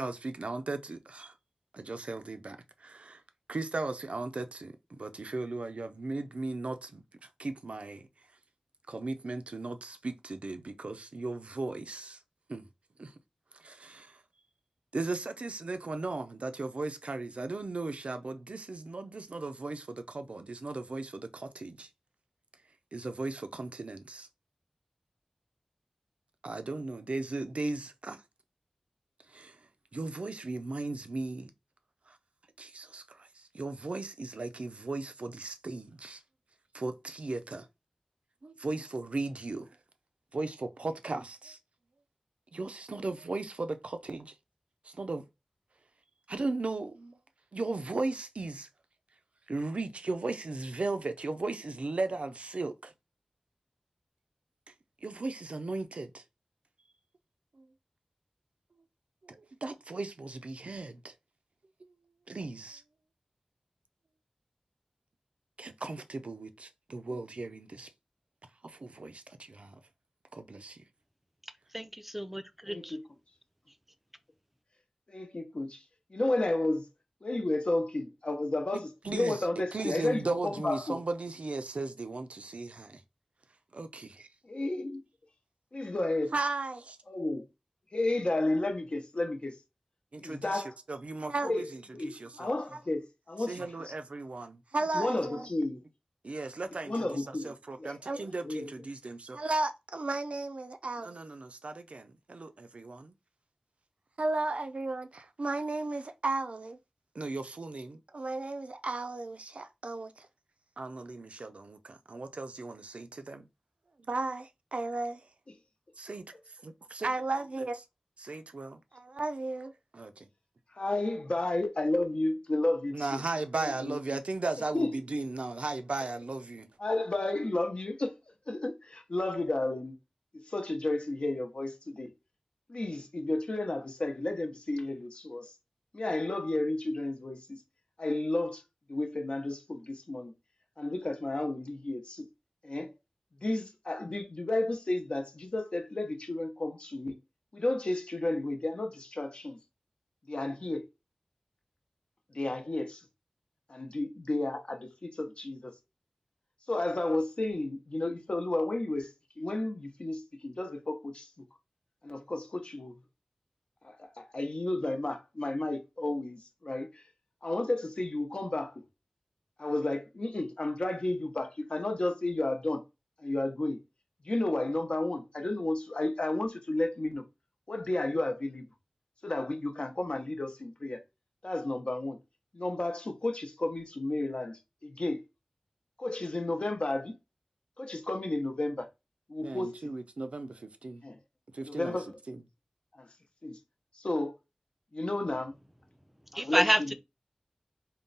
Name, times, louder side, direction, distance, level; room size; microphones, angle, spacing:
voice 1, 0.0-1.3 1.7-3.2 3.5-8.1 8.9-12.2 12.5-12.7 13.0-13.1 13.5-14.2 14.9-21.9 22.9-24.3 26.4-28.2 29.3-31.5 32.1-32.2 32.6-36.2 36.7-37.7 38.4-39.7 40.3-41.6 42.5-44.3 44.8-45.2 46.3-47.2 47.5-48.7 49.5-52.9 55.0-56.2 57.6-57.7 59.2-61.1 61.8-61.9 62.3-62.8 65.6-67.9 68.6-69.8 70.3-70.8 78.7-79.5 79.7-83.0 83.7-84.3 86.3-87.0 90.1-92.8 93.4-95.5 96.2-103.1 104.2-106.8 107.1-110.3 110.8-113.5 114.1-115.3 116.0-117.8 118.2-120.3 122.9-126.7 189.4-191.0 191.5-192.0 192.3-192.4, right 3 dB, 75° right, 0.5 m, -36 dB
voice 2, 71.7-73.0 196.3-196.9, equal, 5° right, 0.5 m, -29 dB
voice 3, 72.7-73.0 75.1-75.8 76.1-76.9 77.2-81.0 84.4-85.0 85.7-86.3 87.1-87.5 87.9-89.6 90.2-90.7 91.4-91.7 91.9-93.6 94.9-95.8 96.9-97.5 97.8-98.0 98.4-98.7 120.7-123.2 123.6-124.0 124.7-124.9 126.8-128.1 128.5-129.9 130.3-132.1 132.7-135.5 135.9-137.6 138.0-138.6 138.9-140.3 140.8-142.3 142.6-142.9 143.4-147.2 147.5-149.6 150.3-150.8 152.3-153.0 153.7-155.7 156.7-159.1 159.4-161.3 162.0-163.0 163.8-167.0 167.4-168.8 169.6-172.8 173.2-173.8 174.2-177.2 177.7-178.7 179.2-181.0 181.4-182.2 182.5-185.2 186.0-187.1 187.8-188.9 189.3-189.8 191.0-191.2 191.7-192.2 192.9-193.1 193.4-193.6 193.9-194.4 194.9-195.5 196.3-196.7, left 2 dB, 60° left, 0.9 m, -32 dB
3.7 x 2.2 x 3.9 m
wide cardioid pair, 65°, 2 cm